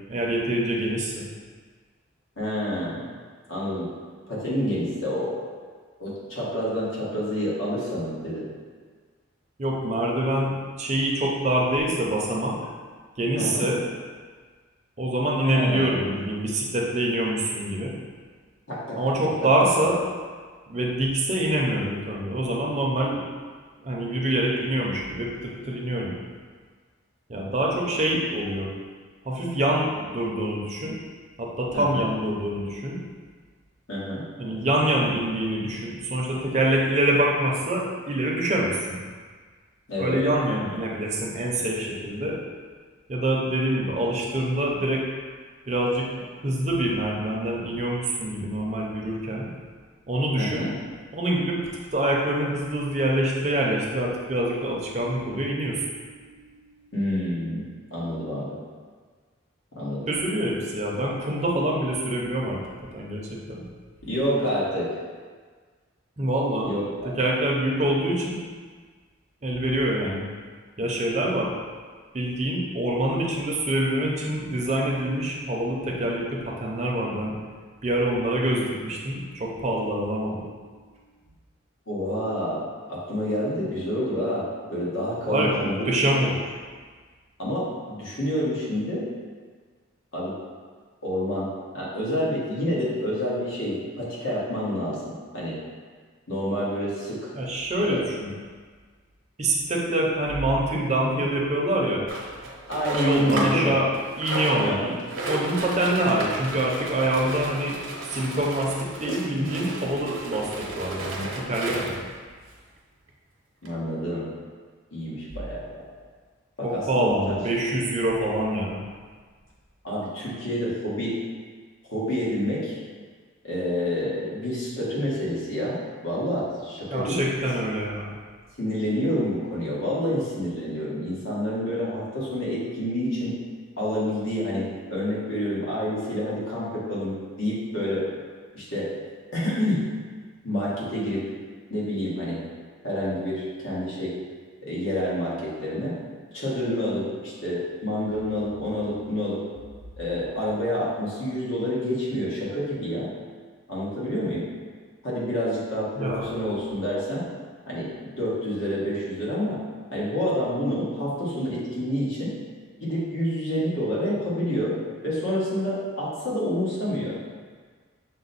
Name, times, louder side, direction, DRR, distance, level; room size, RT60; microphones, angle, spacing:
voice 1, 0.1-1.2 9.6-12.6 13.2-13.8 15.0-17.9 19.0-20.0 20.7-23.2 23.8-26.1 27.3-28.7 29.3-31.0 31.4-33.0 34.4-39.0 40.0-42.4 43.1-45.0 45.7-46.1 46.4-49.5 50.1-50.7 51.1-51.6 51.9-56.5 60.1-62.6 62.9-63.6 66.2-66.7 67.2-68.4 69.4-70.3 70.8-71.5 72.1-77.4 77.8-80.4 85.2-86.3 97.3-98.3 99.4-102.1 102.9-103.9 104.2-104.9 105.3-107.8 108.1-112.0 116.6-118.8 126.9-128.1 156.0-156.3, right 1 dB, 35° right, -2 dB, 0.6 m, -25 dB
voice 2, 2.4-3.0 3.5-3.9 4.3-5.3 6.0-8.5 13.3-13.7 15.4-16.1 18.7-19.5 27.8-27.9 31.7-32.0 33.9-34.3 39.9-40.2 50.4-50.7 56.9-58.6 59.7-60.1 64.0-65.0 66.6-67.2 81.9-86.0 87.4-89.0 90.1-90.4 91.0-95.6 96.3-97.3 97.8-98.0 102.7-103.8 104.6-104.9 109.1-109.5 113.6-114.3 114.9-115.8 116.6-117.4 119.8-121.2 121.9-122.8 123.4-125.8 126.0-127.2 128.6-133.4 133.8-138.1 138.5-138.9 139.3-139.8 140.4-141.2 141.7-142.4 142.8-144.1 144.6-145.9 146.3-149.4 150.0-153.1 153.7-154.4 155.0-157.2 157.7-157.9 158.2-159.6 159.9-162.3 162.8-164.8 165.0-167.2, equal, 75° left, -7 dB, 1.4 m, -28 dB
sound 1, 102.1-103.6 103.9-112.1 112.8-112.9 113.1-113.2 113.7-113.8, right 2 dB, 75° right, 0.8 m, -33 dB
6.1 x 2.2 x 4.0 m, 1.5 s
head